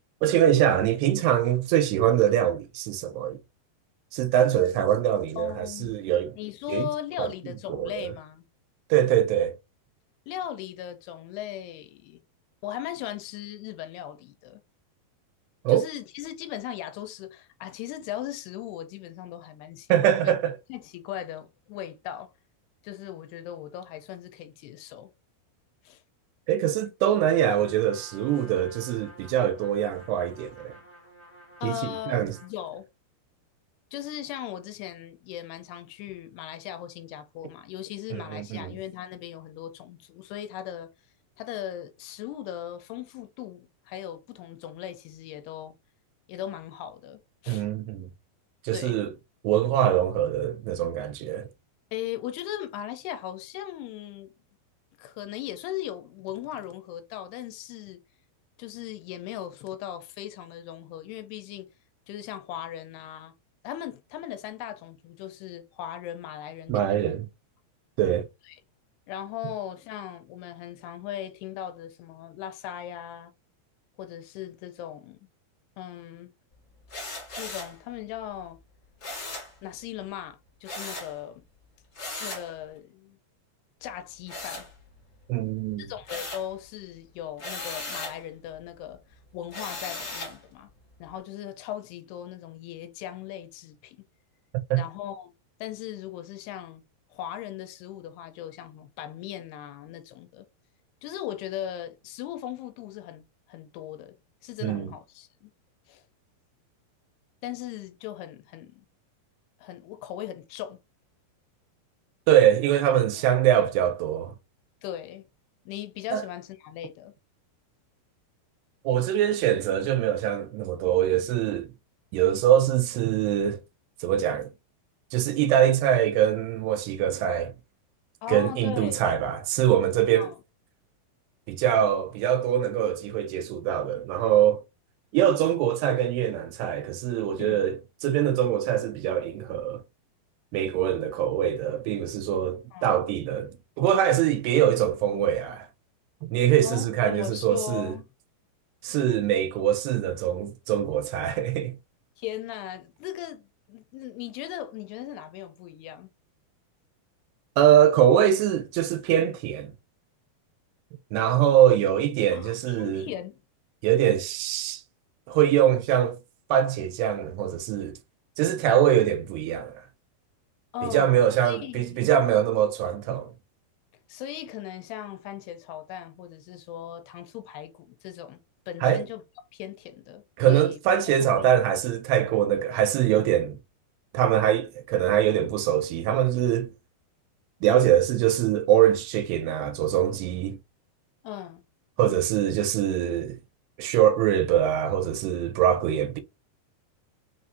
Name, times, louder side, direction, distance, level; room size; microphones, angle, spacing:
voice 1, 0.2-3.4 4.1-6.4 6.7-6.9 7.2-7.3 7.7-8.1 8.9-9.6 15.7-15.8 19.9-20.5 26.5-30.8 31.6-32.4 38.1-38.8 47.5-48.1 48.6-49.1 49.4-51.5 66.7-67.3 68.0-68.3 85.3-85.9 94.7-94.8 104.6-104.9 112.3-114.4 116.1-116.2 118.9-121.7 122.1-123.6 124.0-124.5 125.1-127.5 128.3-130.3 131.5-134.6 135.1-137.8 138.0-139.8 140.5-145.7 146.2-148.0 148.8-151.8 157.6-159.7 161.1-163.1 163.8-164.8 165.3-166.2 166.5-168.0 168.4-169.8 170.8-173.3 178.8-179.0 180.4-183.6 184.1-186.7 187.6-190.6 192.0-193.4 193.8-196.2, right 11 dB, 90° right, 2.6 m, -23 dB
voice 2, 5.4-6.0 6.4-8.5 10.3-12.2 12.6-14.6 15.7-20.3 20.7-22.3 22.8-25.1 25.9-26.0 31.6-32.2 32.4-32.9 33.9-40.9 41.4-45.7 46.3-47.6 48.7-49.0 51.9-54.3 55.0-58.0 58.6-61.7 62.1-63.3 63.6-67.1 68.5-68.6 69.1-73.3 74.0-75.3 75.8-76.3 77.4-78.6 79.6-81.4 82.2-83.2 83.8-84.7 85.8-89.0 89.3-90.7 91.0-94.1 94.8-95.3 95.6-96.8 97.1-100.5 101.0-104.2 104.4-105.5 105.9-106.0 107.4-108.9 109.6-110.8 113.1-113.4 114.8-115.3 115.7-117.1 128.2-129.1 130.2-130.4 137.4-137.7 142.7-143.0 146.6-148.1 152.2-156.1 162.3-163.4 170.7-172.0 174.1-178.4 178.7-179.2 179.5-180.8 181.2-181.8 191.2-191.6, left 11 dB, 85° left, 2.6 m, -38 dB
Trumpet, 27.3-32.6, equal, 50° right, 0.7 m, -50 dB
sound 1, 76.9-77.8 79.0-79.5 80.6-81.1 81.9-82.5 84.3-85.1 85.5-86.5 87.4-88.2 89.5-90.4, left 2 dB, 45° left, 1.4 m, -37 dB
5.9 x 2.6 x 2.6 m
omnidirectional pair, 4.6 m